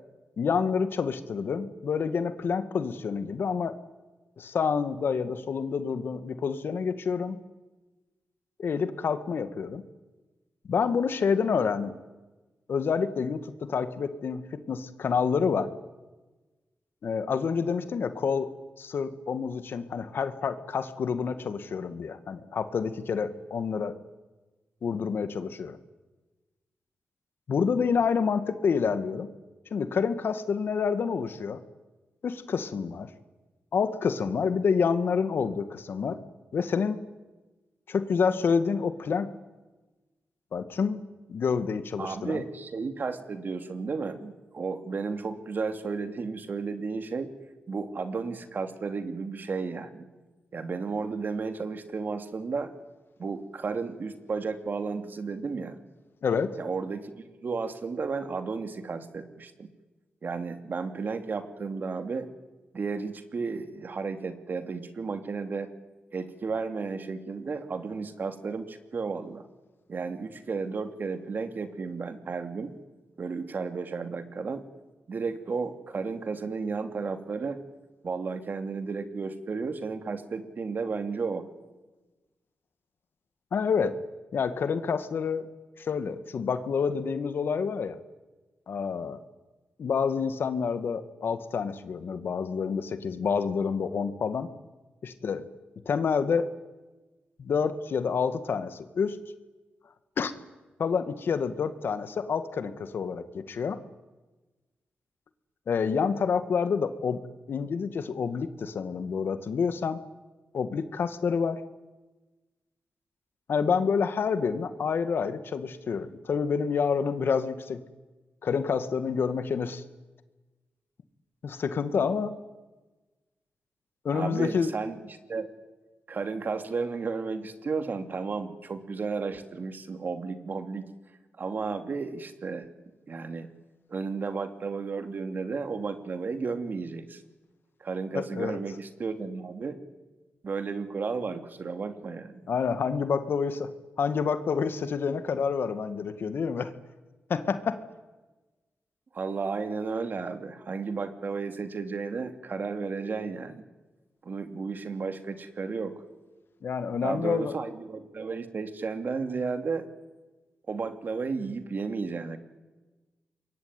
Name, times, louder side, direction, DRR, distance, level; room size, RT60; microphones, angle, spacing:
voice 1, 0.4-3.8 4.4-7.4 8.6-9.8 10.7-11.9 12.7-15.7 17.0-18.5 18.8-24.0 24.8-25.8 27.5-29.3 29.7-31.6 32.2-33.1 33.7-36.2 36.5-37.0 37.9-39.3 40.5-41.0 41.3-42.4 56.2-56.6 83.5-84.0 84.3-85.5 85.8-88.0 88.7-89.2 89.8-94.5 95.0-95.4 95.9-96.5 97.4-99.2 100.2-100.3 100.8-103.8 105.7-107.2 107.5-110.0 110.5-111.6 113.5-117.8 118.4-119.8 121.4-122.3 124.0-124.7 138.1-138.6 142.5-143.7 144.0-146.7 147.3-147.8 156.6-157.5, left 6 dB, 70° left, 11 dB, 2.0 m, -28 dB
voice 2, 42.0-47.3 47.7-50.1 50.5-52.7 53.2-55.8 56.6-59.7 60.2-62.3 62.7-65.7 66.1-69.5 69.9-72.7 73.2-74.6 75.1-77.6 78.0-81.5 124.1-125.5 126.1-130.9 131.4-132.6 133.1-133.5 133.9-137.2 137.8-139.8 140.4-142.4 149.1-153.6 154.2-155.9 157.0-159.9 160.7-162.4, right 4 dB, 55° right, 8 dB, 2.8 m, -33 dB
26.0 x 22.5 x 9.7 m, 1.2 s
cardioid pair, 70°, 4 cm